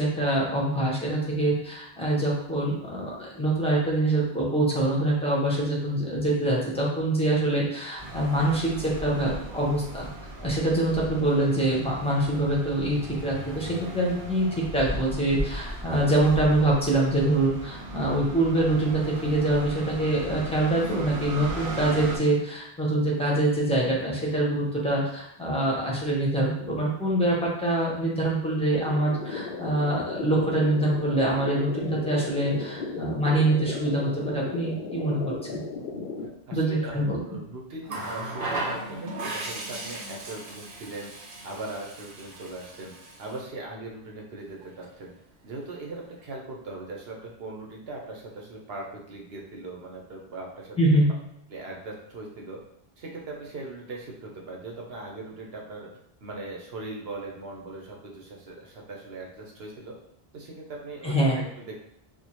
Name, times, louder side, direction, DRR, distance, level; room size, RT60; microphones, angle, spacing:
voice 1, 0.0-10.1 10.4-13.7 13.9-14.5 14.7-35.6 36.5-37.2 50.8-51.1 61.0-61.4, right 1 dB, 5° left, -4 dB, 0.9 m, -25 dB
sound 1, 8.0-22.2, right 1 dB, 20° right, 1.0 m, -37 dB
sound 2, 28.7-36.3, left 3 dB, 65° left, 0.8 m, -35 dB
voice 2, 36.2-41.1 41.4-42.9 43.2-45.1 45.4-50.8 51.5-52.6 53.0-55.9 56.2-60.0 60.3-61.7, right 2 dB, 75° right, -1 dB, 1.0 m, -39 dB
Water tap faucet, 37.8-43.4 44.6-44.8, right 2 dB, 60° right, 0.8 m, -36 dB
4.7 x 2.2 x 3.0 m, 0.75 s
omnidirectional pair, 1.0 m